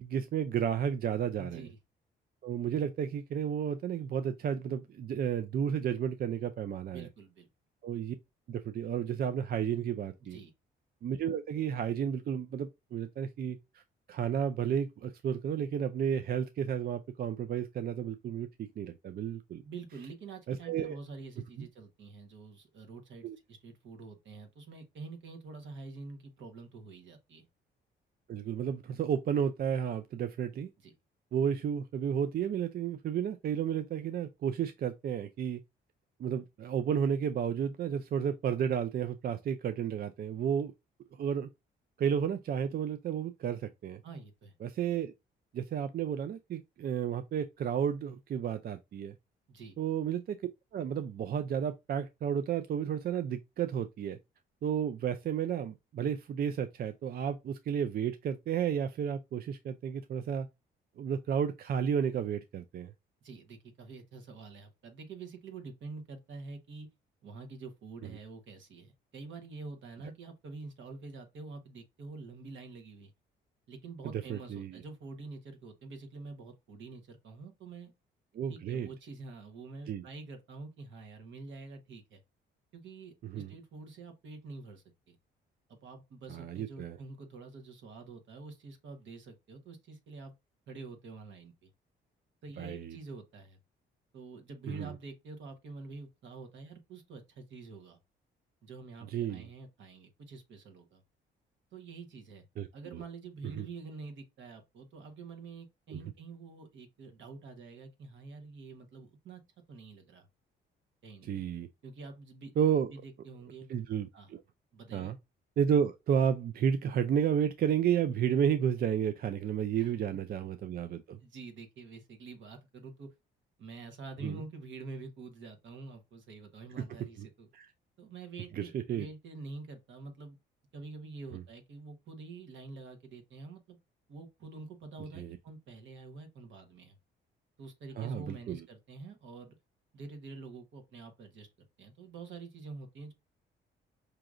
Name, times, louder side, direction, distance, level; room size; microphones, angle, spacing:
voice 1, 0.0-1.7 2.4-7.1 7.8-8.2 8.5-10.4 11.0-13.6 14.1-19.6 20.5-21.0 21.6-21.7 23.2-23.4 28.3-30.7 31.3-35.6 36.2-40.7 41.2-41.5 42.0-44.0 44.6-45.1 45.5-49.1 49.8-50.4 50.7-54.2 54.6-60.5 61.0-62.9 74.3-74.8 78.4-78.9 79.9-80.0 83.2-83.5 86.3-87.0 92.6-93.0 94.7-94.9 99.1-99.4 102.6-102.7 102.9-103.0 103.6-103.7 105.9-106.0 111.2-111.7 112.6-112.9 113.7-114.4 114.9-115.2 115.6-121.2 124.2-124.4 126.8-126.9 127.5-127.7 128.6-129.1 131.3-131.4 135.2-135.3 138.0-138.6, right 8 dB, 50° right, 0.4 m, -32 dB
voice 2, 1.4-1.8 6.9-7.5 10.2-10.5 19.6-27.5 30.8-30.9 44.0-44.5 49.5-49.8 63.2-66.9 67.2-73.1 73.7-77.9 78.5-82.2 82.7-85.2 85.7-90.3 90.7-91.7 92.4-93.6 94.1-98.0 98.6-101.0 101.7-102.4 102.7-109.4 109.7-110.2 111.0-111.5 111.8-112.5 112.8-113.8 114.1-114.3 114.7-115.1 119.8-120.3 121.2-123.1 123.6-127.5 128.0-130.4 130.7-133.8 134.1-137.0 137.6-139.6 139.9-143.1, right 3 dB, 70° right, 1.2 m, -47 dB
5.0 x 2.8 x 2.4 m
cardioid pair, 90°, 20 cm